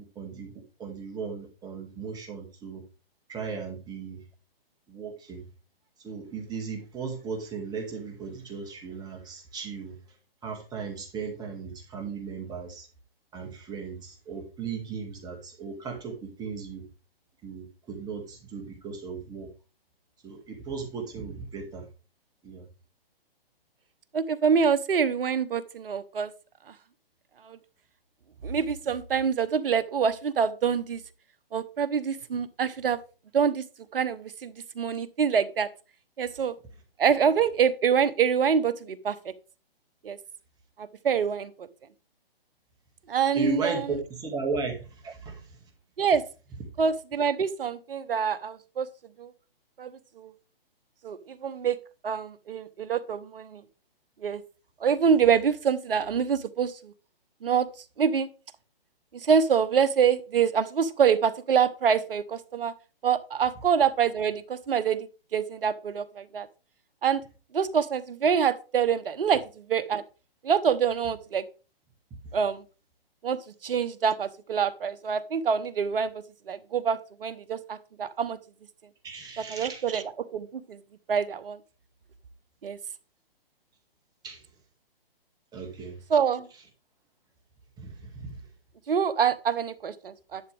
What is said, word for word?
on the on the run, on motion to try and be working. So if there's a pause button, let everybody just relax, chill, have time, spend time with family members and friends, or play games that, or catch up with things you you could not do because of work. So a pause button would be better. Yeah. Okay, for me, I'll say a rewind button, or because uh, I would maybe sometimes I'll just be like, oh, I shouldn't have done this, or probably this m- I should have done this to kind of receive this money, things like that. Yeah, so I, I think a, a, rewind, a rewind button would be perfect. Yes, I prefer a rewind button. A And rewind um, button so that why? yes, because there might be something that I'm supposed to do, probably to to even make um a, a lot of money. Yes, or even there might be something that I'm even supposed to not maybe in sense of, let's say this, I'm supposed to call a particular price for a customer, but I've called that price already. Customer is already getting that product like that, and those customers, it's very hard to tell them that. Not like it's very hard. A lot of them don't want to like um want to change that particular price. So I think I'll need a rewind button to like go back to when they just asked me that how much is this thing. So I can just tell them that okay, this is the price I want. Yes. Okay. So do you uh, have any questions to ask?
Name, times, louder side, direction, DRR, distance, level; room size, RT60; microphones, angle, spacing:
voice 1, 0.0-2.8 3.3-4.2 4.9-5.4 6.0-9.9 10.4-12.9 13.3-16.8 17.4-19.5 20.2-21.8 22.4-22.6 43.4-45.4 79.0-80.0 84.2-84.4 85.5-86.0 87.8-87.9 88.2-88.3, right 4 dB, 15° right, 2 dB, 2.1 m, -36 dB
voice 2, 24.1-26.3 27.5-27.6 28.4-31.0 31.5-33.0 33.3-33.6 33.9-35.7 36.2-36.5 37.0-39.1 40.0-40.2 41.0-41.7 43.1-44.0 46.0-46.2 46.8-48.9 49.2-49.3 49.8-49.9 50.2-50.3 51.0-51.8 52.0-53.6 54.2-54.4 54.8-56.9 57.4-57.7 58.0-58.3 59.2-62.7 63.0-65.1 65.3-66.5 67.0-67.2 67.5-69.4 69.7-70.0 70.4-71.4 72.3-72.6 73.2-76.1 76.5-78.4 79.4-80.8 81.1-81.6 82.6-82.8 86.1-86.5 88.9-90.4, right 7 dB, 65° right, 13 dB, 1.0 m, -25 dB
11.0 x 7.1 x 3.4 m, 0.34 s
hypercardioid pair, 140°, 30 cm